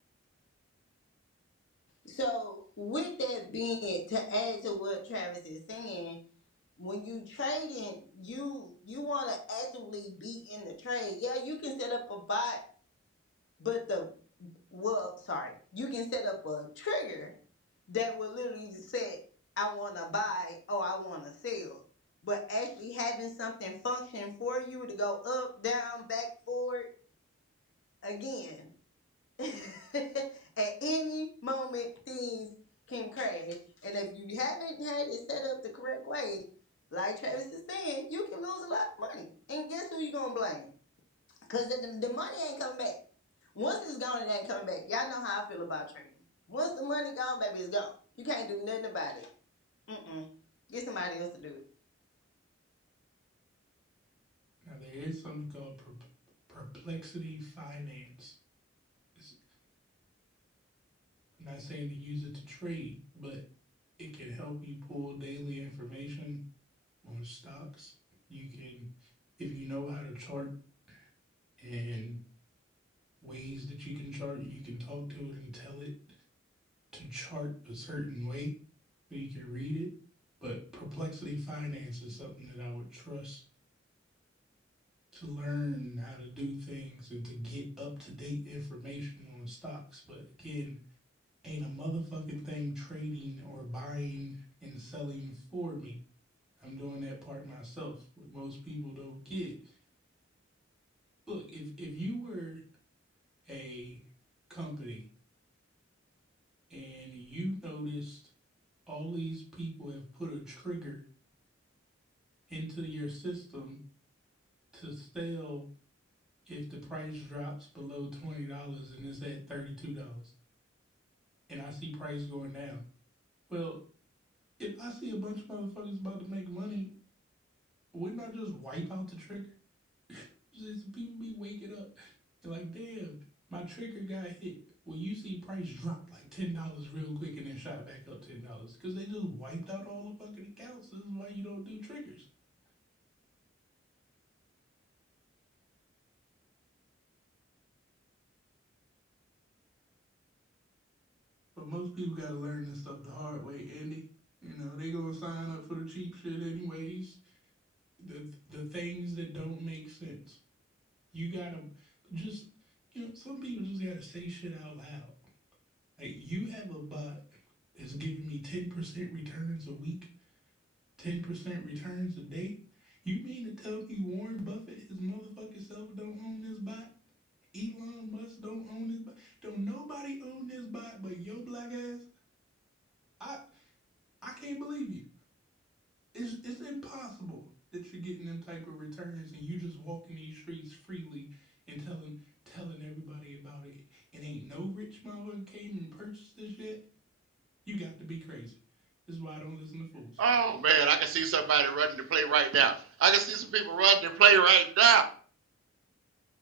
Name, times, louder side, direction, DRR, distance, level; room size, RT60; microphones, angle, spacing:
voice 1, 2.0-6.2 6.8-12.7 13.6-14.1 14.4-17.3 17.9-19.2 19.6-21.8 22.2-26.9 28.0-28.7 29.4-32.5 32.9-36.5 36.9-40.7 41.5-43.0 43.5-46.1 46.5-47.9 48.2-49.3 49.9-50.3 50.7-51.6, left 1 dB, 65° left, 4 dB, 0.6 m, -35 dB
voice 2, 54.6-56.0 56.5-58.3 59.2-59.3 61.4-63.4 64.0-66.4 67.0-67.9 68.3-69.1 69.4-70.5 70.9-71.1 71.6-72.2 73.2-75.9 76.9-78.5 79.1-79.9 80.4-83.4 85.1-90.8 91.4-96.0 96.6-99.8 101.3-102.6 103.5-104.0 104.5-105.0 106.7-108.2 108.9-111.0 112.5-113.8 114.7-115.6 116.5-120.2 121.5-122.8 123.5-123.8 124.6-126.9 127.9-129.5 130.1-130.3 130.5-132.1 132.4-133.1 133.5-134.5 134.8-142.2 151.6-154.0 154.4-157.3 158.0-160.4 161.1-162.4 162.9-165.1 166.0-167.2 167.7-170.0 171.0-172.5 172.8-176.9 177.5-182.0 183.2-183.7 184.2-185.0 186.1-187.4 187.7-196.8 197.7-198.5 199.1-200.2, equal, 5° right, -4 dB, 0.9 m, -41 dB
voice 3, 200.2-205.0, right 7 dB, 80° right, 8 dB, 0.4 m, -24 dB
2.9 x 2.3 x 2.4 m, 0.41 s
head